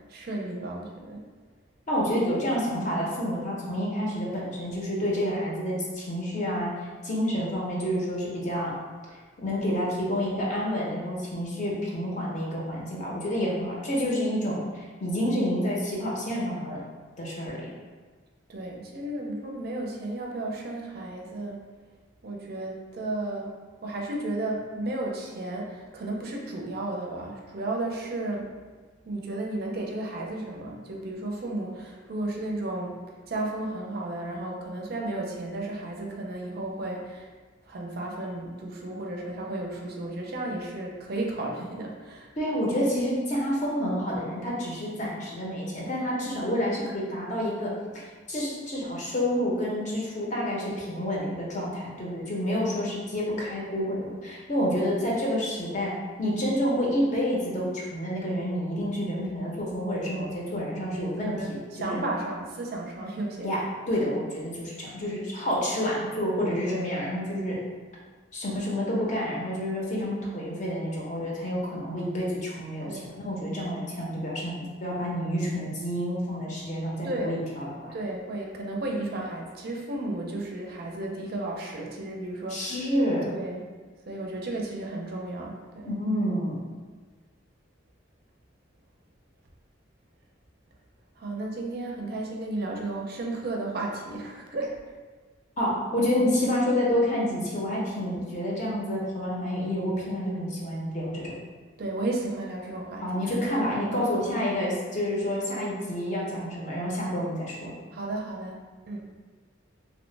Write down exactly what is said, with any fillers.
顺利保存。但我觉得有这样想法的父母，他从一开始的本身就是对这个孩子的情绪啊、精神方面，就是说是比较能给他提供一个安稳，然后情绪平缓的一个环境吧。我觉得也很好，这就是一种已经是赢在起跑线上的的事儿了。对，其实你说没有钱要不要生孩子？我觉得我还是觉得没有钱可能不是主要的吧，主要的是你觉得你能给这个孩子什么？就比如说父母如果是那种家风很好的，然后可能虽然没有钱，但是孩子可能以后会很发奋读书，或者说他会有出息，我觉得这样也是可以考虑的。对啊，我觉得其实家风很好的人，他只是暂时的没钱，但他至少未来是可以达到一个至至少收入跟支出大概是平稳的一个状态，对不对？就没有说是揭不开锅的。因为我觉得在这个时代，你真正会一辈子都穷的那个人，你一定是人品的作风或者是某些做人上是有问题的，想法上、思想上有些。呀，对的，我觉得就是这样，就是好吃懒做或者是什么样，然后就是什么什么都不干，然后就是非常颓废的那种，我觉得才有可能会一辈子穷没有钱。那我觉得这样的人千万就不要生，不要把你愚蠢的基因放在世界上再活一条了。对，会可能会遗传孩子。其实父母就是孩子的第一个老师。其实比如说是，对，所以我觉得这个其实很重要。嗯。好，那今天很开心跟你聊这种深刻的话题。好，我觉得你奇葩说再多看几期，我还挺觉得这样子的讨论蛮有意义的。我平常就很喜欢聊这种。对，我也喜欢聊这种话题。好，你去看吧，你告诉我下一个，就是说下一集要讲什么，然后下回我们再说。好的，好的。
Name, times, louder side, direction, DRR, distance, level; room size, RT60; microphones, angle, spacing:
voice 1, 0.1-1.2 18.5-21.7 22.2-28.5 29.1-32.9 33.3-37.3 37.7-42.3 46.2-46.5 60.1-60.3 60.9-61.0 61.2-63.5 66.7-66.9 72.8-73.1 77.0-77.4 77.9-82.8 83.3-83.6 84.1-85.9 91.2-94.7 101.8-103.1 107.9-108.6 108.9-109.1, right 2 dB, 55° right, 0 dB, 0.4 m, -33 dB
voice 2, 1.9-8.8 9.4-16.8 17.2-17.7 42.4-55.9 56.2-61.4 61.8-62.0 63.4-67.6 68.3-77.9 82.5-83.3 85.8-86.7 95.6-101.3 103.0-107.7, equal, 40° left, -4 dB, 0.6 m, -29 dB
2.8 x 2.1 x 3.2 m, 1.4 s
head